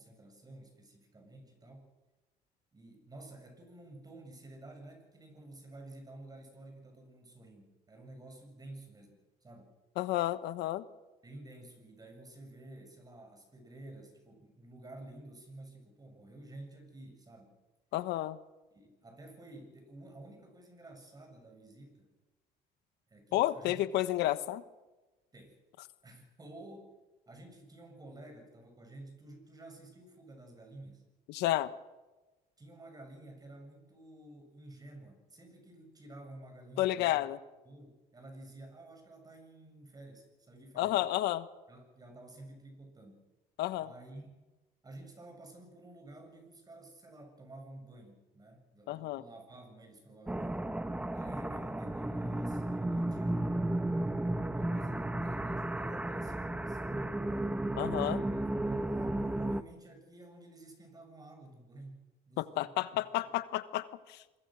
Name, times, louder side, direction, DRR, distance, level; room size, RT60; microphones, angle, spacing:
voice 1, 0.0-1.9 2.7-9.7 11.2-17.6 18.7-22.1 23.1-24.0 25.3-25.6 26.0-27.0 27.3-31.0 32.6-37.3 37.6-41.0 41.7-43.3 43.8-44.4 44.8-50.6 51.1-54.1 54.5-57.6 58.3-63.1, right 1 dB, 20° right, 5 dB, 7.3 m, -52 dB
voice 2, 10.0-10.8 17.9-18.4 23.3-24.6 31.3-31.7 36.8-37.4 40.8-41.5 43.6-43.9 48.9-49.2 57.8-58.2 62.4-64.2, left 15 dB, 90° left, 14 dB, 1.3 m, -31 dB
sound 1, 50.3-59.6, right 1 dB, 5° right, 1.0 m, -33 dB
26.5 x 22.0 x 6.4 m, 1.1 s
cardioid pair, 110°, 17 cm